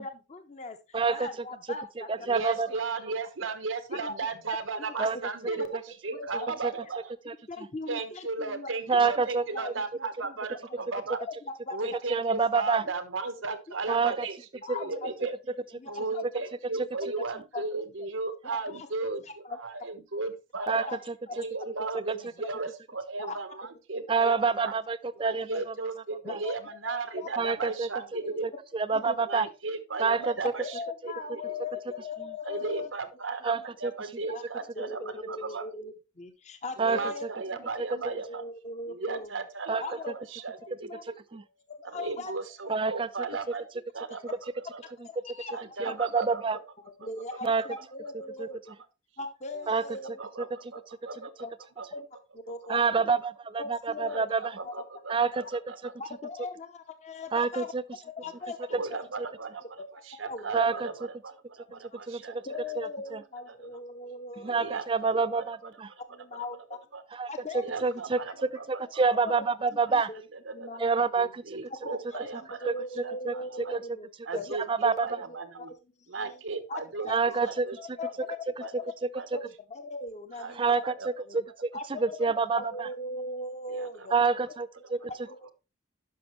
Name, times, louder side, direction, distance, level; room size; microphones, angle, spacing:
voice 1, 0.0-2.1 3.9-4.1 5.1-5.2 5.5-5.7 6.1-6.3 7.5-8.7 9.0-9.2 9.5-9.7 10.2-10.3 11.4-11.8 12.9-13.0 14.1-14.2 14.6-15.1 15.7-16.5 17.2-17.3 17.5-17.6 18.0-18.1 18.4-18.9 19.3-19.6 20.6-21.0 21.3-21.4 23.2-23.3 24.3-24.4 26.2-26.5 26.8-27.3 28.2-28.4 28.9-29.2 30.4-32.9 33.5-33.6 34.3-34.4 34.8-37.3 37.7-39.3 39.8-40.1 40.6-41.0 41.4-42.3 44.1-44.3 45.0-46.0 47.0-48.6 49.2-50.2 51.4-51.5 51.9-52.1 52.3-52.9 53.6-54.3 54.6-54.8 56.0-57.7 58.0-58.7 59.4-59.5 60.2-60.7 61.7-61.8 62.5-64.8 66.1-66.8 67.3-67.6 69.2-69.4 69.9-70.2 70.5-71.3 71.8-72.2 72.6-74.6 75.0-76.4 76.7-77.4 77.8-78.7 79.3-80.9 81.3-81.5 81.7-82.2 82.5-84.1 85.0-85.5, left 2 dB, 35° left, 0.8 m, -39 dB
voice 2, 0.9-1.3 2.1-2.7 5.0-5.2 5.7-5.8 7.3-7.4 8.9-9.4 12.1-12.8 13.9-14.3 20.7-20.8 24.1-25.7 26.3-26.4 27.4-29.5 30.0-30.2 33.4-33.9 36.8-37.0 39.7-39.8 41.3-41.4 42.7-43.1 45.8-46.6 47.4-47.6 48.4-48.5 49.7-49.8 52.7-54.4 55.1-55.6 57.3-57.8 60.5-60.7 62.1-62.4 62.8-63.2 64.4-65.9 67.1-67.3 67.8-68.2 68.7-70.1 70.8-71.4 72.6-72.7 73.2-73.3 73.7-73.8 74.5-75.1 77.1-77.7 80.6-80.9 81.3-81.7 82.0-82.9 84.1-85.0, right 4 dB, 25° right, 0.4 m, -27 dB
voice 3, 2.1-7.1 7.9-11.2 11.7-15.3 15.9-20.9 21.3-24.7 25.2-28.5 29.3-30.8 31.1-31.2 32.4-33.5 33.8-35.7 36.8-38.4 38.9-41.1 41.9-43.6 43.9-44.8 45.5-46.6 49.5-49.7 50.2-51.5 51.8-51.9 54.0-55.9 58.7-59.6 60.0-62.5 64.4-65.4 66.9-67.0 67.6-68.9 70.3-70.7 71.4-73.8 74.2-75.7 76.1-77.8 78.1-78.3 78.6-78.7 79.2-79.5 80.4-81.4 83.7-84.3, right 3 dB, 90° right, 1.2 m, -36 dB
10.0 x 6.1 x 3.1 m
head